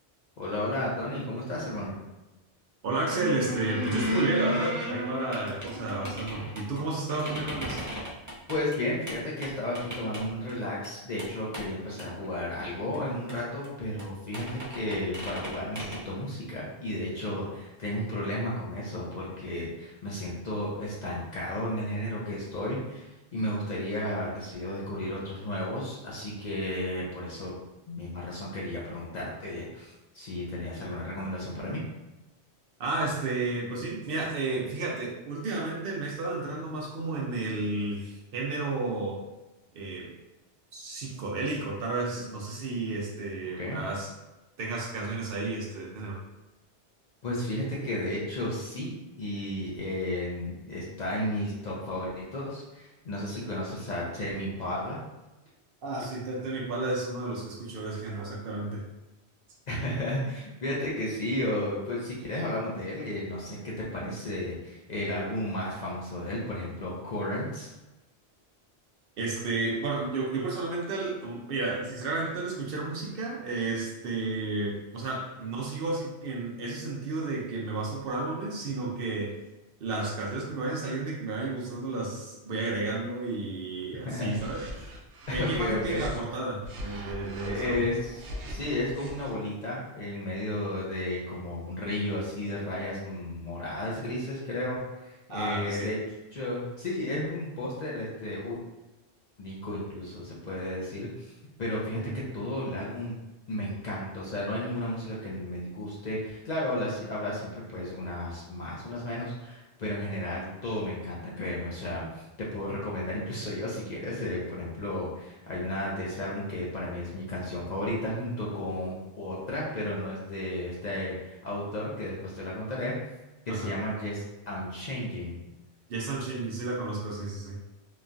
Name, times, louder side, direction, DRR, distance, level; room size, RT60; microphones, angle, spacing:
voice 1, 0.4-2.0 8.5-27.5 27.9-31.8 43.6-43.8 47.2-48.9 49.2-55.0 59.7-67.7 84.0-84.3 85.3-86.1 87.4-96.0 96.3-98.6 99.4-101.3 101.6-103.1 103.5-112.2 112.5-122.9 123.5-125.4, left 1 dB, 50° left, -5 dB, 0.6 m, -33 dB
voice 2, 2.8-7.8 32.8-39.2 39.7-40.1 40.7-44.1 44.6-46.2 55.8-58.9 69.2-79.4 79.8-84.6 85.3-87.9 95.3-95.9 101.9-102.2 123.5-123.7 125.9-127.6, right 3 dB, 65° right, -3 dB, 0.7 m, -32 dB
sound 1, 2.9-6.8 7.1-8.7 9.1-9.2 9.4-10.5 10.8-10.9 11.2-11.3 11.5-12.3 12.6-12.7 12.9-13.0 13.3-13.4 13.6-13.7 14.0-14.1 14.3-16.0, left 1 dB, 30° right, 0.3 m, -34 dB
sound 2, 84.3-86.2 86.6-89.3, equal, 90° right, 0.9 m, -40 dB
3.1 x 2.2 x 2.5 m, 1.0 s
omnidirectional pair, 1.1 m